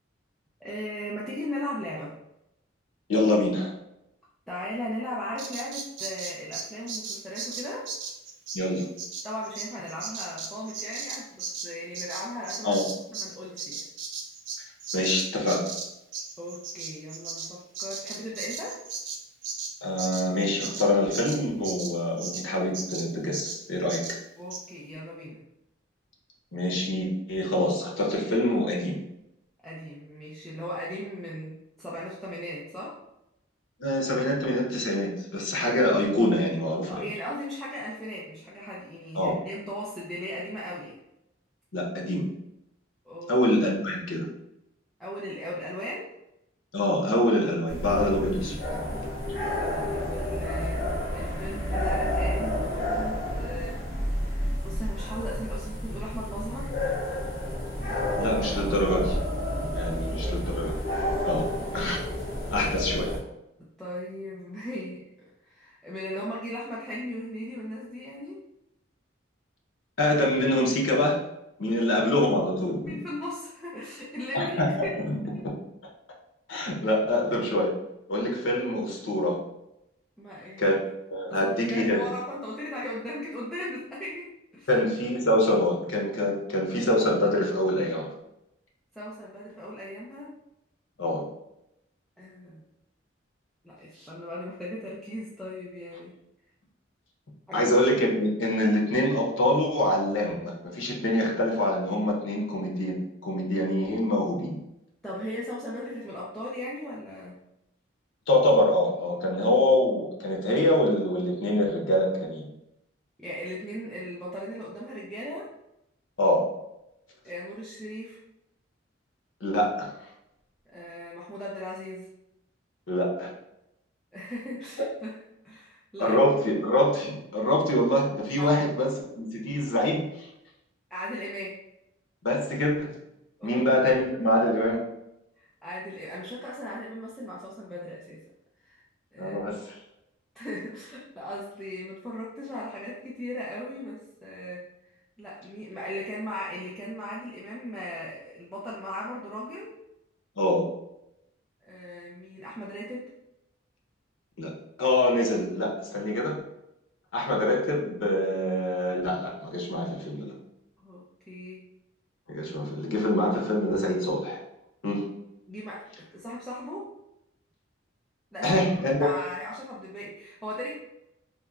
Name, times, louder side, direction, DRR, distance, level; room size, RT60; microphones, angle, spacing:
voice 1, 0.6-2.2 4.5-7.9 9.2-12.8 13.1-13.8 16.4-18.8 24.4-25.4 29.6-33.0 36.9-41.0 43.0-43.4 45.0-46.1 49.5-53.8 54.2-56.7 60.0-60.5 62.5-62.8 63.6-65.0 65.4-68.4 71.7-71.8 72.8-75.0 80.2-80.8 81.3-84.7 89.0-90.3 92.2-92.6 93.6-96.2 97.5-97.7 105.0-107.4 113.2-115.5 117.2-118.2 120.7-122.1 124.1-125.2 125.4-126.2 128.4-128.6 130.9-131.6 133.4-133.6 135.4-138.2 138.6-138.8 139.1-139.4 140.4-144.7 145.2-149.7 151.6-153.0 160.8-161.6 165.5-166.9 168.3-170.7, left 1 dB, ahead, -8 dB, 0.4 m, -37 dB
voice 2, 3.1-3.7 8.5-8.8 12.6-12.8 14.9-15.6 19.8-24.2 26.5-29.0 33.8-37.1 39.1-39.3 41.7-42.2 43.3-44.2 46.7-48.6 58.2-59.2 59.7-60.7 61.2-62.0 62.5-63.1 70.0-71.2 71.6-73.0 74.3-75.2 75.4-75.5 76.5-77.7 78.1-79.4 80.6-80.8 81.1-82.0 84.7-88.1 91.0-91.2 97.5-104.6 108.3-112.5 116.2-116.5 119.4-119.9 122.9-123.3 126.0-128.9 129.2-130.1 132.2-132.9 133.4-134.8 139.2-139.8 150.4-150.6 154.4-154.5 154.8-156.4 157.1-160.3 162.3-164.4 164.8-165.0 168.4-169.0, left 1 dB, 85° left, -1 dB, 0.7 m, -25 dB
Bird vocalization bird call bird song, 5.4-13.3 13.6-22.5 22.7-23.1 23.3-23.6 23.9-24.2 24.5-24.6, right 5 dB, 70° right, 0.4 m, -36 dB
sound 1, 47.7-63.2, left 1 dB, 50° left, 0.9 m, -30 dB
2.9 x 2.1 x 2.3 m, 0.83 s
head